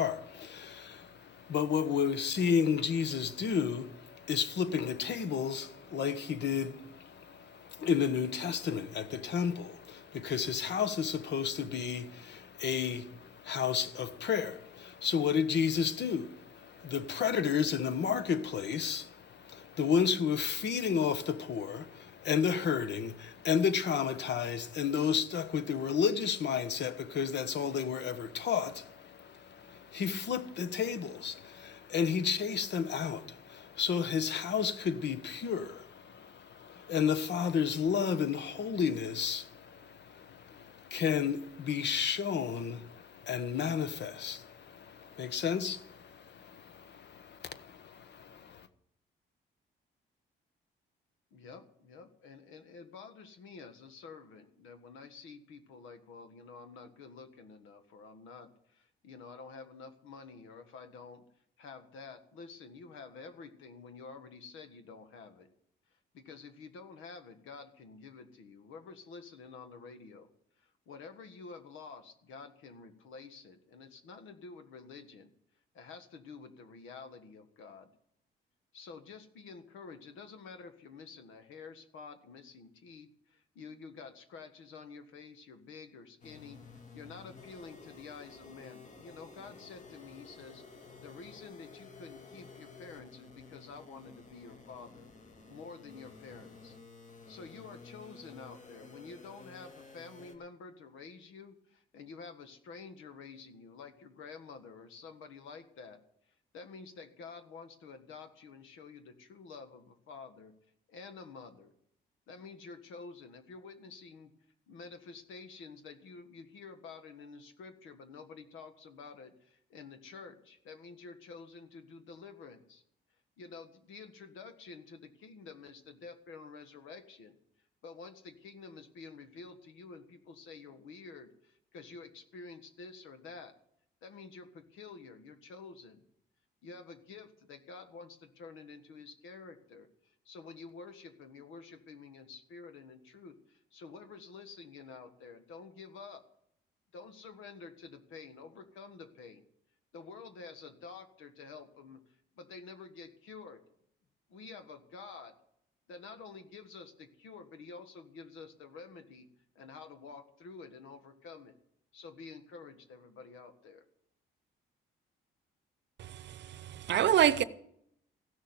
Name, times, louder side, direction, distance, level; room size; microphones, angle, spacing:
voice 1, 0.0-48.7, left 7 dB, 60° left, 1.2 m, -32 dB
voice 2, 51.3-61.2 61.6-65.5 66.1-70.3 70.6-75.3 75.7-77.9 78.7-96.8 97.3-106.0 106.5-110.5 110.9-111.7 112.3-114.3 114.7-122.8 123.4-127.4 127.8-133.5 134.0-136.0 136.6-146.2 146.9-149.4 149.9-152.0 152.3-153.6 154.3-155.3 155.9-159.3 159.5-161.5 161.9-163.8, left 4 dB, 85° left, 1.6 m, -49 dB
sound 1, 86.2-100.4, left 4 dB, 40° left, 2.2 m, -53 dB
voice 3, 166.0-167.4, right 10 dB, 65° right, 0.8 m, -27 dB
15.5 x 6.6 x 9.6 m
cardioid pair, 90°, 20 cm